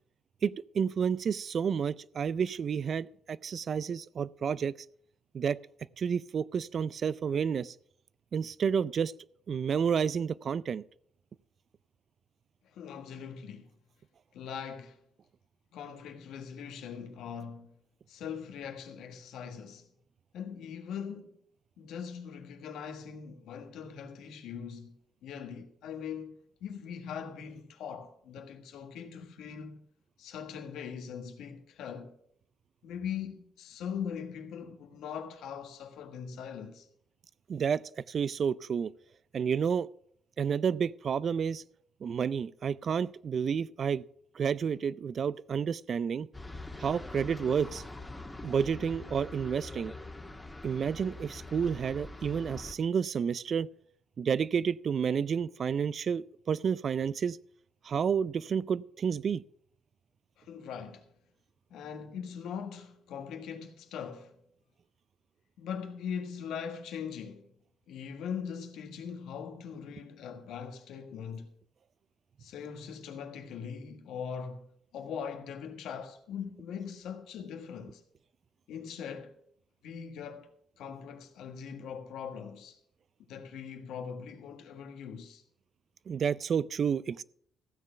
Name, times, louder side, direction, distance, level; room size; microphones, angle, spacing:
voice 1, 0.4-4.7 5.3-5.6 6.0-7.8 8.3-9.1 9.5-10.8 37.5-38.9 39.3-39.9 40.4-41.6 42.0-44.0 44.3-46.3 46.8-47.8 48.4-49.9 50.6-53.7 54.2-57.4 57.8-59.4 86.1-87.2, right 7 dB, 50° right, 0.4 m, -30 dB
voice 2, 12.7-13.7 14.3-15.0 15.7-17.7 18.1-19.9 20.3-21.4 21.8-25.0 25.2-29.8 30.2-32.1 32.8-36.9 60.4-61.1 61.7-64.4 65.6-67.5 67.9-71.5 72.4-78.0 78.7-79.4 79.8-80.5 80.8-82.8 83.3-85.4, left 7 dB, 85° left, 1.4 m, -41 dB
sound 1, 46.3-52.7, left 2 dB, 10° left, 1.4 m, -44 dB
15.0 x 6.8 x 5.6 m
cardioid pair, 90°, 0 cm